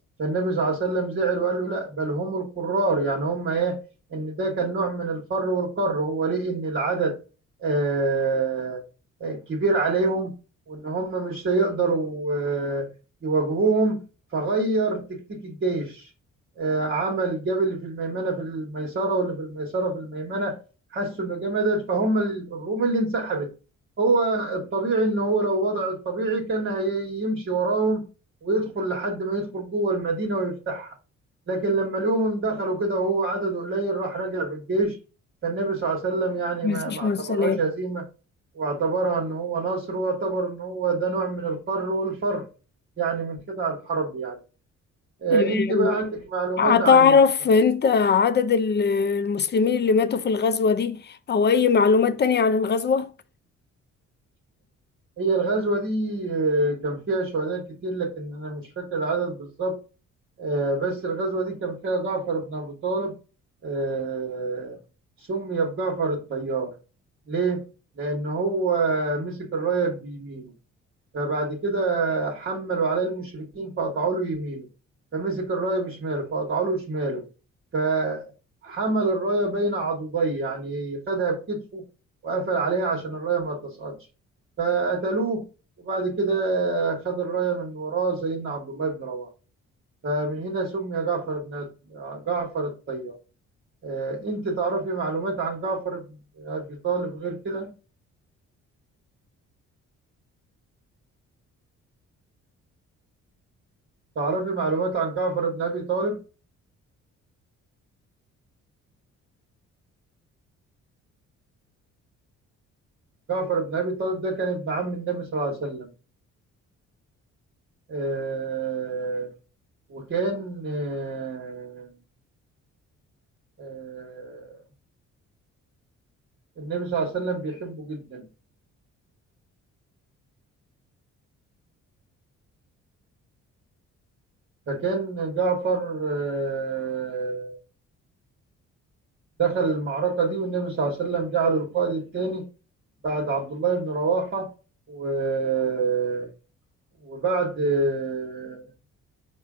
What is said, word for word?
فالنبي صلى الله عليه وسلم زعل وقال له لا، بل هم القرار، يعني هم ايه، ان ده كان نوع من الفر والقر. هو ليه ان العدد آه كبير عليهم وان هم مش هيقدروا آه يواجهوهم، فغير تكتيك الجيش. آه عمل جاب اللي في الميمنه في الميسره واللي في الميسره في الميمنه، حسوا انه جمدت، فهم الروم اللي انسحبت. هو الطبيعي ان هو لو وضع الطبيعي كان هيمشي وراهم ويدخل لحد ما يدخل جوه المدينه ويفتحها، لكن لما لقوهم دخلوا كده وهو عدده قليل راح راجع بالجيش. فالنبي صلى الله عليه وسلم يعني ما اعتبرهاش هزيمه، واعتبرها ان هو نصر، واعتبر ان هو ده نوع من القر والفر، يعني من خدع الحرب يعني. انت بقى عندك معلومات؟ هتعرف انت عدد المسلمين اللي ماتوا في الغزوة دي او اي معلومات تانية عن الغزوة؟ هي الغزوة دي كان فيها شهداء كتير، لكن انا مش فاكر العدد بالظبط. بس الغزوة دي كان فيها جعفر بن ابي طالب، سمي بجعفر الطيار. ليه؟ لان هو مسك الراية بيمينه، فبعد كده حملوا على المشركين فقطعوا له يمينه، فمسك الراية بشماله فقطعوا له شماله، فحمل الراية بين عضديه، يعني خدها بكتفه وقفل عليها عشان الراية ما تسقطش، فقتلوه. وبعد كده خد الراية من وراه سيدنا عبد الله بن رواحه، فمن هنا سمي جعفر بن جعفر الطيار. آه، انت تعرفي معلومات عن جعفر بن ابي طالب غير كده؟ تعرفي معلومات عن جعفر بن ابي طالب؟ جعفر بن ابي طالب ده كان ابن عم النبي صلى الله عليه وسلم، آه وكان آه آه النبي صلى الله عليه وسلم بيحبه جدا. فكان جعفر آه دخل المعركة دي، والنبي صلى الله عليه وسلم جعله القائد الثاني بعد عبد الله بن رواحه، وبعد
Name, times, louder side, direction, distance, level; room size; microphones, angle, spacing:
voice 1, 0.2-3.8 4.1-7.2 7.6-8.8 9.2-10.3 10.7-12.9 13.2-14.0 14.3-16.0 16.6-20.5 20.9-23.5 24.0-28.1 28.4-30.9 31.5-35.0 35.4-38.0 38.5-42.4 43.0-44.4 45.2-47.1 55.2-59.8 60.4-63.1 63.6-64.8 65.3-66.7 67.3-67.6 68.0-70.5 71.1-74.7 75.1-77.2 77.7-78.3 78.6-81.8 82.2-83.9 84.6-85.4 85.8-89.3 90.0-93.2 93.8-97.7 104.1-106.2 113.3-115.9 117.9-119.3 119.9-121.9 123.6-124.6 126.6-128.2 134.7-137.6 139.4-142.4 143.0-144.5 144.9-146.3 147.0-148.6, right 3 dB, 45° right, 1.2 m, -26 dB
voice 2, 36.6-37.6 45.3-45.9 46.6-53.1, left 5 dB, 35° left, 0.5 m, -20 dB
4.8 x 2.3 x 4.8 m
cardioid pair, 90°, 30 cm